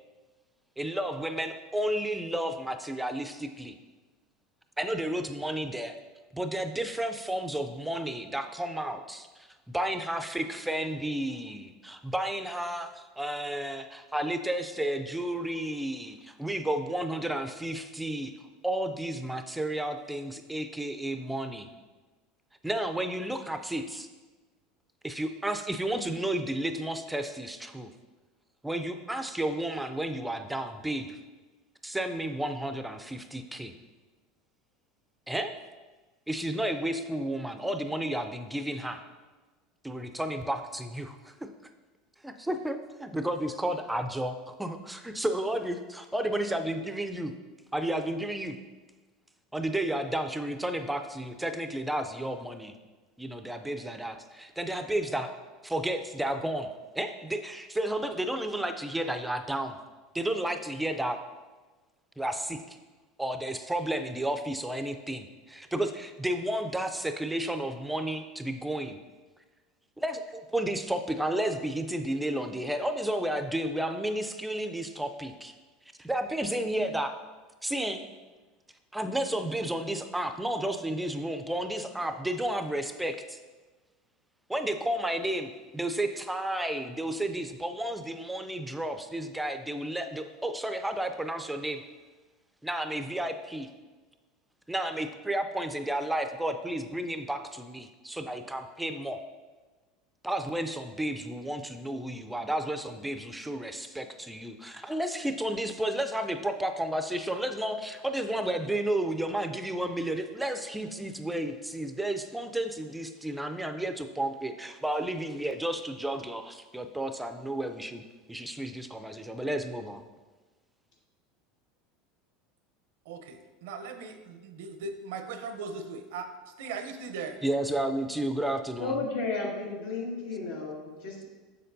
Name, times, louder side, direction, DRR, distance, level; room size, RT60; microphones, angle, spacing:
voice 1, 0.8-3.7 4.8-6.0 6.3-18.4 18.6-21.7 22.6-24.1 25.0-27.9 28.6-31.2 31.8-33.7 35.3-35.5 36.3-39.0 39.8-41.5 42.2-47.3 47.7-48.6 49.5-52.8 53.2-55.3 55.6-59.8 60.1-61.2 62.2-62.8 63.2-69.0 70.0-75.5 76.0-77.2 77.6-78.0 78.9-83.4 84.5-91.8 92.6-93.7 94.7-99.2 100.2-118.0 118.3-120.0 127.4-129.0, right 1 dB, 5° right, 7 dB, 0.4 m, -32 dB
voice 2, 123.1-126.3 126.6-127.4, right 4 dB, 85° right, 7 dB, 0.7 m, -38 dB
voice 3, 128.8-131.2, left 3 dB, 80° left, -3 dB, 1.9 m, -33 dB
7.1 x 6.7 x 2.6 m, 1.3 s
supercardioid pair, 125°, 0 cm